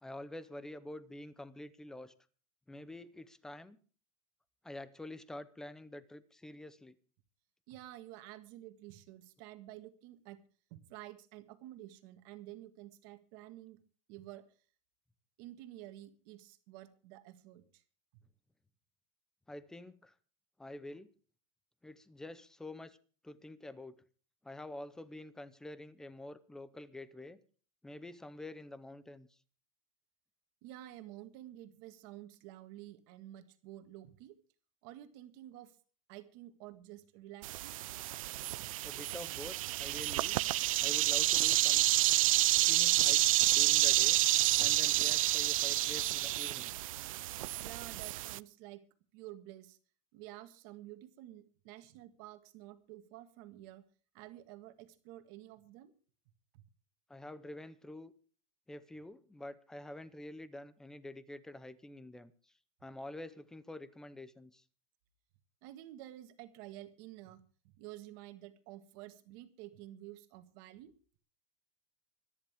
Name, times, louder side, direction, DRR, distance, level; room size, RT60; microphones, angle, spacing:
voice 1, 0.0-2.1 2.7-3.8 4.6-7.0 19.5-20.1 20.6-21.1 21.8-23.0 23.2-24.0 24.4-27.4 27.8-29.4 38.8-40.4 40.8-41.8 42.5-44.2 44.6-46.8 57.1-58.1 58.7-62.5 62.8-64.6, left 1 dB, 5° left, 15 dB, 0.6 m, -47 dB
voice 2, 7.7-10.4 10.7-13.8 14.1-14.4 15.4-17.8 30.6-34.4 34.8-35.8 36.1-37.7 38.6-38.7 44.6-44.7 47.6-48.8 49.1-49.8 50.1-53.9 54.1-55.9 65.6-70.9, right 14 dB, 40° right, 8 dB, 1.7 m, -51 dB
sound 1, 37.4-48.4, right 16 dB, 90° right, 0.5 m, -29 dB
25.5 x 10.5 x 3.5 m, 0.41 s
supercardioid pair, 175°, 17 cm